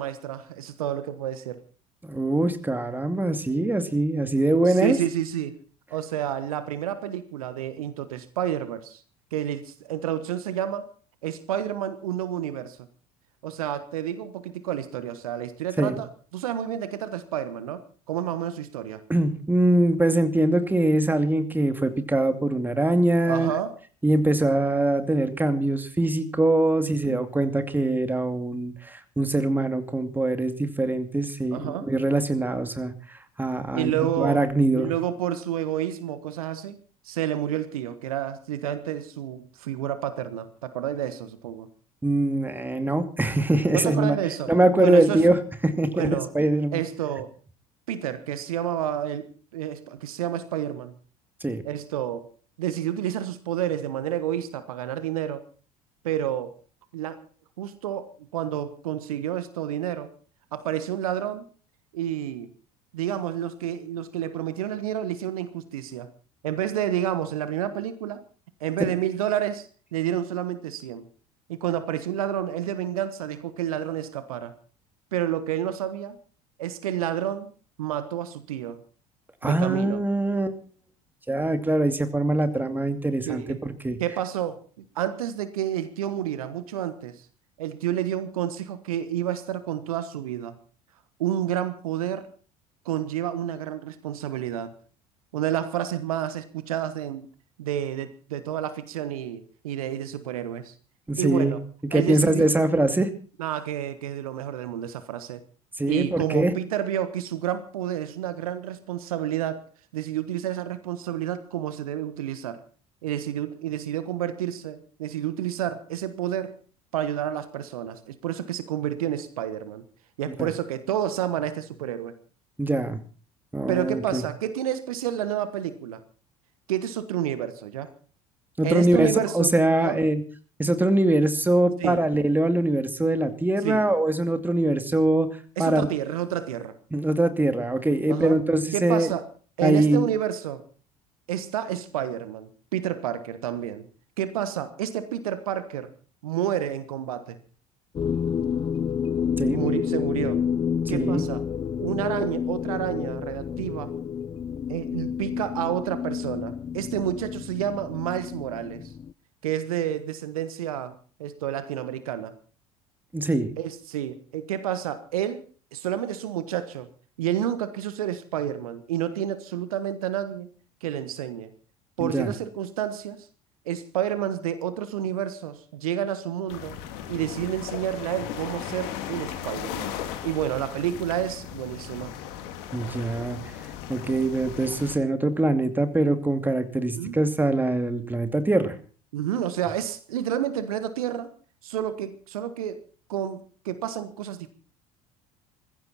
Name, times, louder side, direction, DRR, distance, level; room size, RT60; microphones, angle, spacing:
voice 1, 0.0-1.6 4.7-5.6 5.9-9.0 9.3-10.9 11.2-12.8 13.4-17.8 18.1-19.0 23.3-23.7 27.1-27.2 31.5-31.9 33.7-34.4 34.7-36.8 37.0-41.7 43.7-45.2 46.0-46.3 46.7-47.3 47.9-50.9 51.6-52.3 52.6-55.4 56.0-56.6 56.9-57.2 57.6-60.1 60.5-61.4 61.9-62.5 62.9-66.1 66.4-68.2 68.6-71.1 71.5-74.5 75.1-76.2 76.6-77.5 77.8-78.8 79.4-80.0 83.3-83.6 84.0-87.2 87.6-90.6 91.2-92.3 92.8-94.7 95.3-97.3 97.6-100.7 101.2-101.6 101.9-102.5 103.4-105.4 105.9-109.6 109.9-112.6 113.0-116.6 116.9-119.8 120.2-122.1 123.7-126.0 126.7-127.9 128.6-130.0 131.8-132.0 133.6-133.8 135.6-136.7 138.1-138.4 138.7-139.3 139.6-140.6 141.3-143.9 144.2-145.9 146.2-147.4 149.5-150.4 150.9-151.4 151.8-154.0 154.7-158.9 159.4-162.3 163.6-165.4 165.7-166.9 167.2-170.5 170.8-171.5 172.0-173.3 173.6-176.8 177.1-179.9 180.2-182.1 186.9-187.2 189.1-191.3 191.6-194.5, right 11 dB, 70° right, 13 dB, 1.4 m, -29 dB
voice 2, 2.0-5.0 15.8-15.9 19.1-23.5 24.0-34.9 42.0-44.2 44.5-45.4 45.6-46.1 46.3-46.8 51.4-51.6 79.4-80.6 81.3-84.0 101.1-101.6 101.9-103.1 105.8-106.5 120.3-120.5 122.6-123.0 123.5-124.2 128.6-130.2 130.6-135.3 135.6-135.9 136.9-139.1 139.6-140.1 149.4-149.6 150.9-151.2 163.1-163.5 172.0-172.3 182.7-183.5 183.9-188.7, right 2 dB, 10° right, 8 dB, 2.5 m, -23 dB
sound 1, 148.0-159.1, left 7 dB, 30° left, 0.7 m, -29 dB
sound 2, 176.5-185.0, left 10 dB, 60° left, 2.6 m, -37 dB
21.0 x 15.5 x 4.3 m, 0.40 s
figure-of-eight pair, 65°, 19 cm